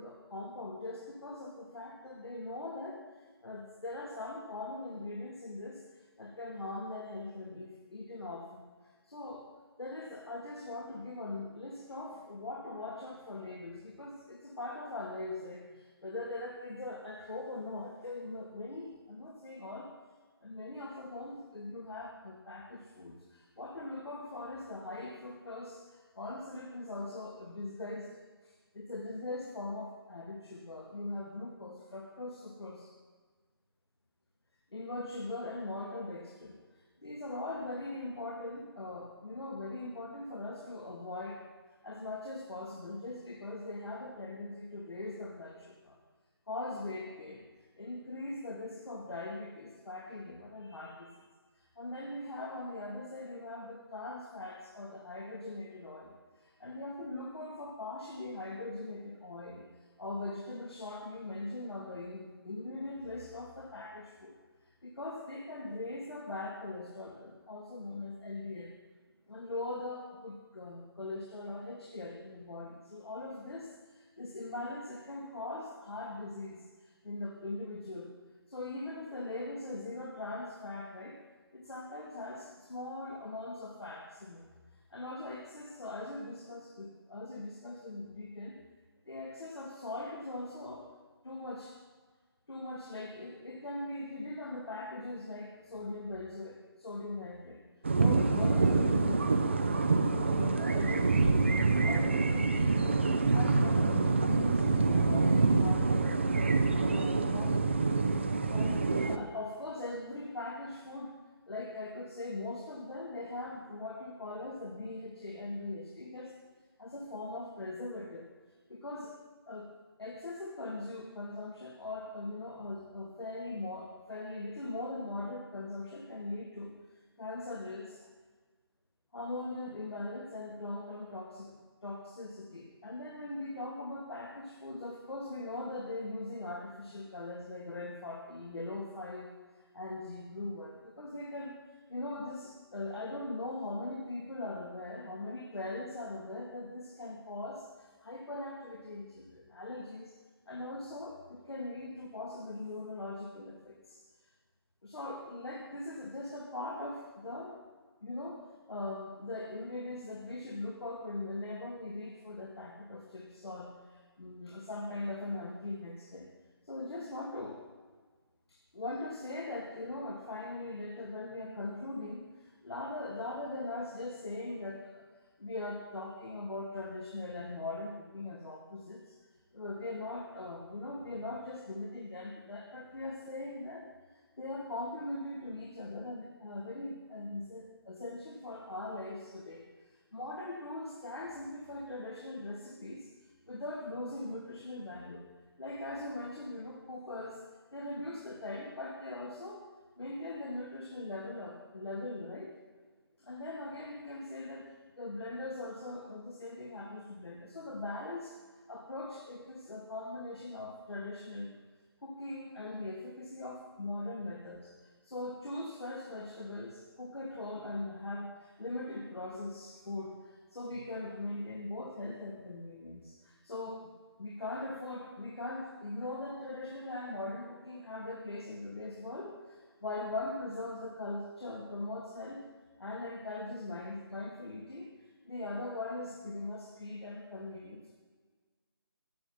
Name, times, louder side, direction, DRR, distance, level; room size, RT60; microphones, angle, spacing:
voice 1, 0.0-3.0 3.4-8.6 9.0-9.5 9.8-19.9 20.4-32.9 34.7-41.4 41.8-46.0 46.5-47.4 47.8-51.2 51.6-64.3 64.6-68.7 69.3-78.1 78.5-81.2 81.5-84.5 84.9-88.6 89.0-90.9 91.2-91.8 92.5-97.6 98.0-99.6 100.1-101.3 101.8-103.1 103.3-106.2 106.9-108.1 108.5-111.2 111.5-116.3 116.8-118.3 118.7-119.2 119.5-119.7 120.0-126.7 127.2-128.1 129.1-131.6 131.8-139.3 139.7-141.6 141.9-150.1 150.5-154.0 154.8-157.6 158.0-166.3 166.6-167.6 168.5-175.1 175.4-179.2 179.5-183.9 184.4-193.1 193.5-195.2 195.6-197.4 197.7-199.7 200.0-202.5 203.2-208.4 208.7-211.5 212.0-223.9 224.2-232.4 232.8-234.9 235.2-237.9, left 2 dB, 75° left, -1 dB, 3.0 m, -41 dB
sound 1, 97.8-109.2, right 3 dB, 30° right, 0.7 m, -26 dB
16.0 x 8.2 x 9.2 m, 1.4 s
figure-of-eight pair, 175°, 13 cm